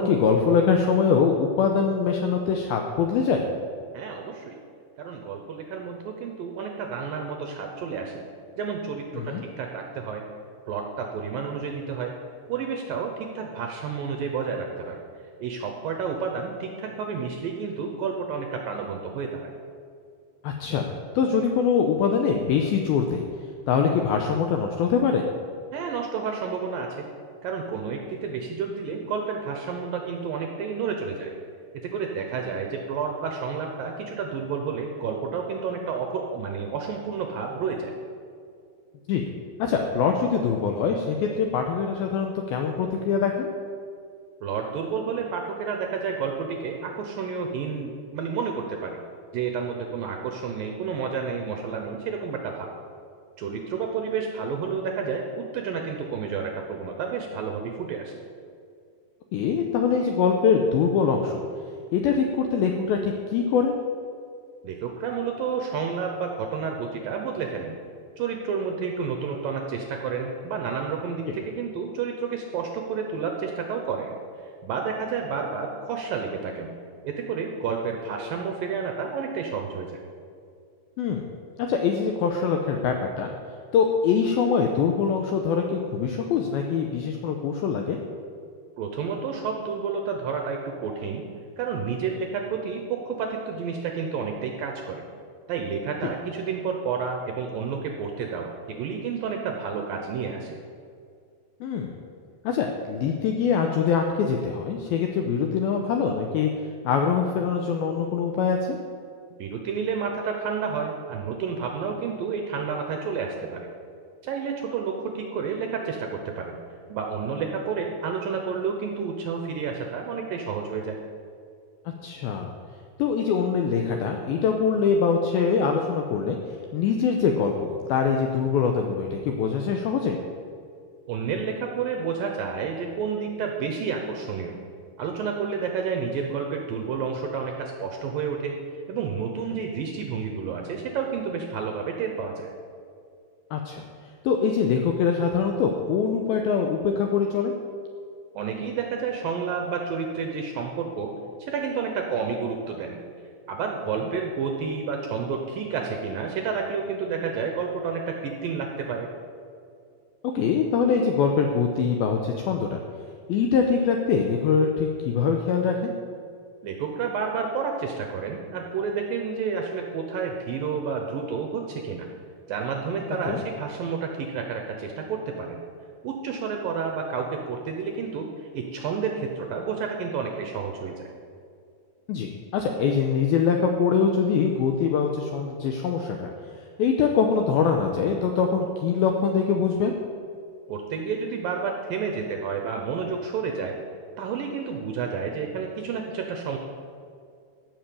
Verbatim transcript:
কি গল্প লেখার সময়ও উপাদান মেশানোতে স্বাদ বদলে যায়? হ্যাঁ, অবশ্যই। কারণ গল্প লেখার মধ্যেও কিন্তু অনেকটা রান্নার মতো স্বাদ চলে আসে। যেমন চরিত্রটা হুম। ঠিকঠাক রাখতে হয়, প্লটটা পরিমাণ অনুযায়ী দিতে হয়, পরিবেশটাও ঠিকঠাক ভারসাম্য অনুযায়ী বজায় রাখতে হয়। এই সব কয়টা উপাদান ঠিকঠাকভাবে মিশলেই কিন্তু গল্পটা অনেকটা প্রাণবন্ত হয়ে দাঁড়ায়। আচ্ছা, তো যদি কোনো উপাদানে বেশি জোর দেয়, তাহলে কি ভারসাম্যটা নষ্ট হতে পারে? হ্যাঁ, নষ্ট হওয়ার সম্ভাবনা আছে। কারণ কোনো একটিতে বেশি জোর দিলে গল্পের ভারসাম্যটা কিন্তু অনেকটাই নড়ে চলে যায়। এতে করে দেখা যায় যে প্লট বা সংলাপটা কিছুটা দুর্বল হলে গল্পটাও কিন্তু অনেকটা অপ মানে অসম্পূর্ণ ভাব রয়ে যায়। জি। আচ্ছা, প্লট যদি দুর্বল হয় সেক্ষেত্রে পাঠকেরা সাধারণত কেমন প্রতিক্রিয়া দেখেন? প্লট দুর্বল হলে পাঠকেরা দেখা যায় গল্পটিকে আকর্ষণীয়হীন মানে মনে করতে পারে, যে এটার মধ্যে কোনো আকর্ষণ নেই, কোনো মজা নেই, মশলা নেই, সেরকম একটা ভাব। চরিত্র বা পরিবেশ ভালো হলেও দেখা যায় উত্তেজনা কিন্তু কমে যাওয়ার একটা প্রবণতা বেশ ভালোভাবেই ফুটে আসে। এ তাহলে এই যে গল্পের দুর্বল অংশ, এটা ঠিক করতে লেখকরা ঠিক কি করে? লেখকরা মূলত সংলাপ বা ঘটনার গতিটা বদলে ফেলেন, চরিত্রের মধ্যে একটু নতুনত্ব আনার চেষ্টা করেন, বা নানান রকম দিক জি। থেকে কিন্তু চরিত্রকে স্পষ্ট করে তোলার চেষ্টাটাও করেন, বা দেখা যায় বারবার খসড়া লেগে থাকেন। এতে করে গল্পের ভারসাম্য ফিরে আনাটা অনেকটাই সহজ হয়ে যায়। হুম। আচ্ছা, এই যে যে খসড়া লেখার ব্যাপারটা, তো এই সময় দুর্বল অংশ ধরা কি খুবই সহজ নাকি বিশেষ কোনো কৌশল লাগে? প্রথমত সব দুর্বলতা ধরাটা একটু কঠিন, কারণ নিজের লেখার প্রতি পক্ষপাতিত্ব জিনিসটা কিন্তু অনেকটাই কাজ করে। তাই লেখাটা জি। কিছুদিন পর পড়া এবং অন্যকে পড়তে দেওয়া এগুলি কিন্তু অনেকটা ভালো কাজ নিয়ে আসে। হুম। আচ্ছা, লিখতে গিয়ে আর যদি আটকে যেতে হয় সেক্ষেত্রে বিরতি নেওয়া ভালো নাকি আগ্রহ ফেরানোর জন্য অন্য কোনো উপায় আছে? বিরতি নিলে মাথাটা ঠান্ডা হয়, আর নতুন ভাবনাও কিন্তু এই ঠান্ডা মাথায় চলে আসতে পারে। চাইলে ছোট লক্ষ্য ঠিক করে লেখার চেষ্টা করতে পারেন, বা অন্য লেখা পড়ে আলোচনা করলেও কিন্তু উৎসাহ ফিরে আসাটা অনেকটাই সহজ হয়ে যায়। আচ্ছা। তো এই যে অন্যের লেখাটা এটা পড়লে বা হচ্ছে আলোচনা করলে নিজের যে গল্প তার এই যে দুর্বলতাগুলো এটা কি বোঝা যায় সহজে? অন্যের লেখা পড়ে বোঝা যায় যে কোন দিকটা বেশি আকর্ষণীয়। আলোচনা করলে দেখা যায় নিজের গল্পের দুর্বল অংশটা অনেকটা স্পষ্ট হয়ে ওঠে, এবং নতুন যে দৃষ্টিভঙ্গিগুলো আছে সেটাও কিন্তু বেশ ভালোভাবে টের পাওয়া যায়। আচ্ছা। তো এই যে লেখকেরা সাধারণত কোন উপায়টা উপেক্ষা করে চলে? অনেকেই দেখা যায় সংলাপ বা চরিত্রের যে সম্পর্ক সেটা কিন্তু অনেকটা কমই গুরুত্ব দেন। আবার গল্পের গতি বা ছন্দ ঠিক আছে কিনা সেটা রাখলেও কিন্তু দেখা যায় গল্পটা অনেকটা কৃত্রিম লাগতে পারে। ওকে, তাহলে এই যে গল্পের গতি বা হচ্ছে ছন্দটা এইটা ঠিক রাখতে লেখকরা ঠিক কিভাবে খেয়াল রাখেন? লেখকরা বারবার পড়ার চেষ্টা করেন, আর পড়ে দেখেন যে আসলে কোথায় ধীর বা দ্রুত হচ্ছে কিনা, যার মাধ্যমে তারা ওকে। সেই ভারসাম্যটা ঠিক রাখার একটা চেষ্টা করতে পারেন। উচ্চ স্বরে পড়া বা কাউকে পড়তে দিলে কিন্তু এই ছন্দের ক্ষেত্রটা বোঝাটা কিন্তু অনেকটাই সহজ হয়ে যায়। জি। আচ্ছা, এই যে নিজের লেখা পড়েও যদি গতি বা হচ্ছে ছন্দের যে সমস্যাটা এইটা কখনো ধরা না যায় তো তখন কি লক্ষণ দেখে বুঝবেন? পড়তে গিয়ে যদি বারবার থেমে যেতে হয় বা মনোযোগ সরে যায়, তাহলেই কিন্তু বোঝা যায় যে এখানে কিছু না কিছু একটা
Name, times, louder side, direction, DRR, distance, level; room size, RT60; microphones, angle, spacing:
voice 1, 0.0-3.5 9.1-9.4 20.4-23.3 23.7-25.3 39.1-39.3 39.6-43.5 59.3-61.4 61.9-63.8 81.0-81.3 81.6-83.3 83.7-88.0 96.0-96.1 101.6-102.0 102.4-106.5 106.8-108.8 122.0-122.5 123.0-126.4 126.7-130.2 143.5-143.8 144.2-147.5 160.4-162.8 163.3-165.9 173.3-173.4 182.1-186.3 186.8-189.9, left 6 dB, 85° left, 3 dB, 2.2 m, -23 dB
voice 2, 3.9-4.6 5.0-8.2 8.6-10.2 10.7-12.1 12.5-15.0 15.4-19.5 25.7-27.1 27.4-31.3 31.7-37.9 44.4-49.0 49.3-52.7 53.4-55.2 55.5-58.2 64.6-67.8 68.2-74.2 74.6-76.7 77.0-80.0 88.8-91.2 91.6-95.0 95.5-100.6 109.4-113.7 114.2-116.6 116.9-121.0 131.1-134.6 135.0-138.5 138.9-142.5 148.3-151.1 151.4-153.0 153.5-159.1 166.6-172.1 172.5-175.6 176.0-181.1 190.7-193.7 194.2-196.6, right 6 dB, 80° right, 3 dB, 2.1 m, -30 dB
15.0 x 6.0 x 8.5 m, 2.3 s
omnidirectional pair, 5.2 m